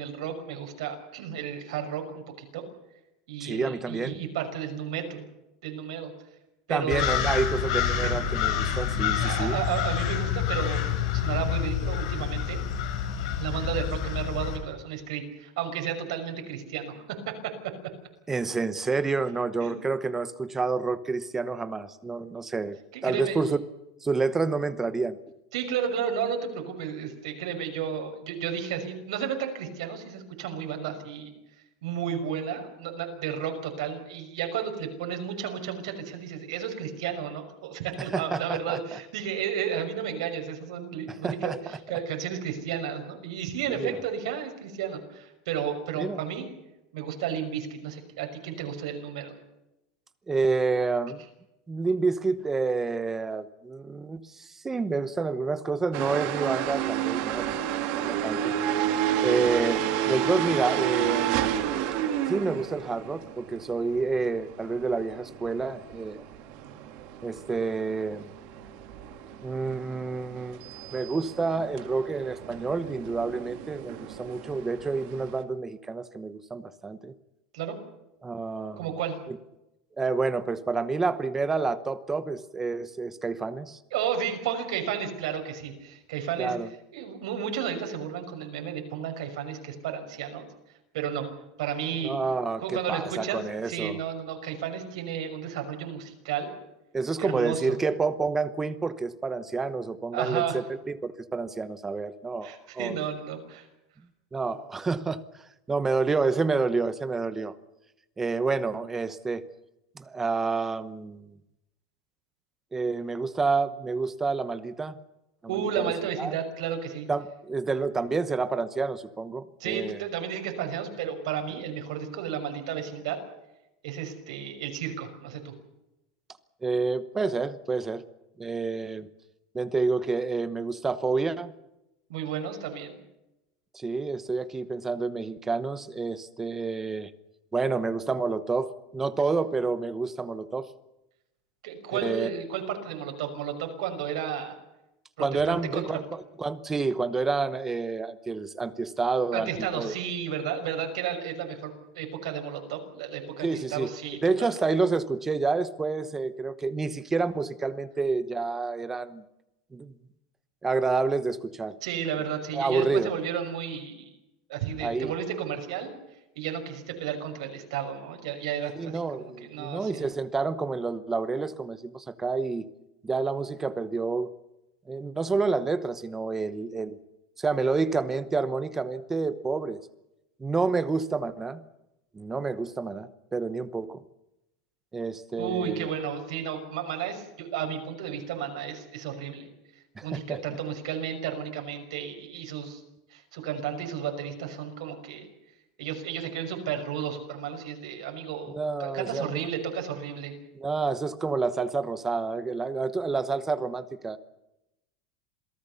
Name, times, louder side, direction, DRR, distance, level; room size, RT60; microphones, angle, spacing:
voice 1, 0.0-2.6 3.3-5.2 5.6-6.1 6.7-7.0 8.0-8.2 9.2-10.8 11.1-12.6 13.4-17.3 19.6-19.7 22.9-23.4 25.5-31.3 31.8-46.5 46.9-49.3 77.5-77.8 78.8-79.2 83.9-86.6 86.9-90.4 90.9-91.3 91.6-92.2 92.6-96.5 97.2-97.7 100.1-100.6 102.4-103.7 115.5-117.1 119.6-123.2 123.8-125.5 132.1-132.9 141.6-144.5 145.2-145.8 149.3-154.5 161.8-164.1 164.5-165.9 166.4-170.0 185.4-189.5 190.0-192.8 193.1-195.3 195.8-200.4, right 8 dB, 85° right, 4 dB, 5.8 m, -32 dB
voice 2, 3.4-4.2 6.7-9.6 18.3-23.6 24.0-25.2 38.0-39.0 41.2-41.6 43.7-44.0 46.0-46.2 50.3-51.2 51.7-58.5 59.2-61.5 62.3-66.3 67.2-68.3 69.4-70.6 70.9-77.1 78.2-78.8 79.3-79.4 80.0-83.8 86.4-86.7 92.0-94.0 96.9-103.0 104.3-105.2 105.7-107.5 108.2-109.5 109.9-111.3 112.7-115.0 115.4-116.3 117.1-120.0 126.6-128.1 128.4-129.1 129.5-131.5 133.7-137.1 137.5-140.7 141.9-142.3 145.2-149.9 153.4-159.2 159.7-159.9 160.6-161.8 162.5-163.1 164.8-165.1 168.7-172.7 173.0-174.3 174.9-177.0 177.4-179.8 180.4-181.6 182.1-184.0 184.9-185.9 190.0-190.4 198.5-199.5 200.6-204.2, right 4 dB, 10° right, 12 dB, 0.9 m, -29 dB
sound 1, 6.9-14.6, left 9 dB, 75° left, 6.0 m, -28 dB
sound 2, 55.9-75.4, right 10 dB, 45° right, 2.0 m, -31 dB
27.5 x 18.0 x 6.9 m, 0.91 s
supercardioid pair, 180°, 3 cm